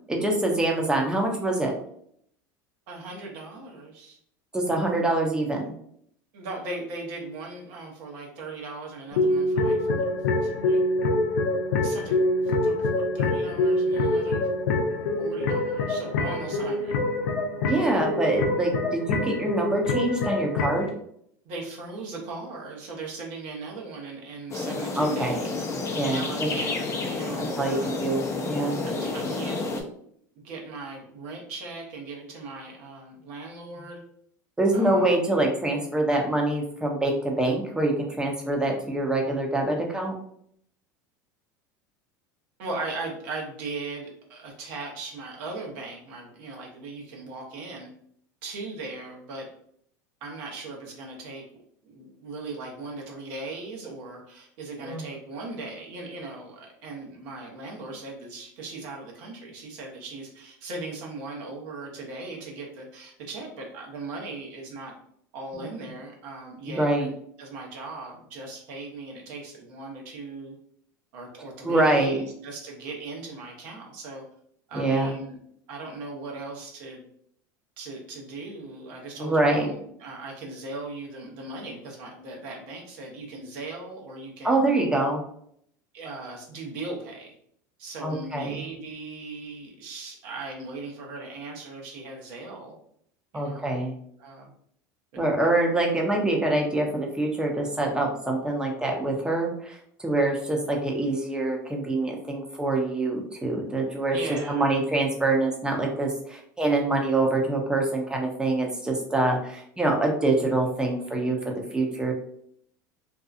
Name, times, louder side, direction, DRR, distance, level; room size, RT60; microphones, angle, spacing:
voice 1, 0.1-1.7 4.5-5.7 17.7-20.9 25.0-25.4 25.9-26.5 27.6-28.8 34.6-40.1 54.8-55.0 66.7-67.1 71.6-72.2 74.7-75.1 79.2-79.7 84.4-85.2 88.0-88.6 93.3-93.9 95.2-104.2 104.5-112.1, right 2 dB, 10° right, 1 dB, 0.7 m, -25 dB
voice 2, 2.9-4.2 6.3-10.0 10.3-10.8 11.8-12.2 12.4-14.5 15.2-16.9 21.4-25.6 26.0-26.7 27.0-28.0 28.8-29.6 30.4-34.0 34.7-35.1 42.6-47.9 48.4-49.5 50.2-51.4 51.8-64.9 65.3-67.1 67.4-70.6 71.1-74.2 74.7-75.4 75.7-77.0 77.8-84.6 85.9-87.3 87.8-92.7 93.3-93.8 94.2-94.5 95.1-95.2 104.1-104.8, right 3 dB, 65° right, -1 dB, 0.9 m, -38 dB
sound 1, 9.1-20.9, left 2 dB, 75° left, 0.5 m, -25 dB
sound 2, 24.5-29.8, left 3 dB, 30° left, 0.5 m, -30 dB
2.7 x 2.3 x 2.4 m, 0.67 s
hypercardioid pair, 90°, 10 cm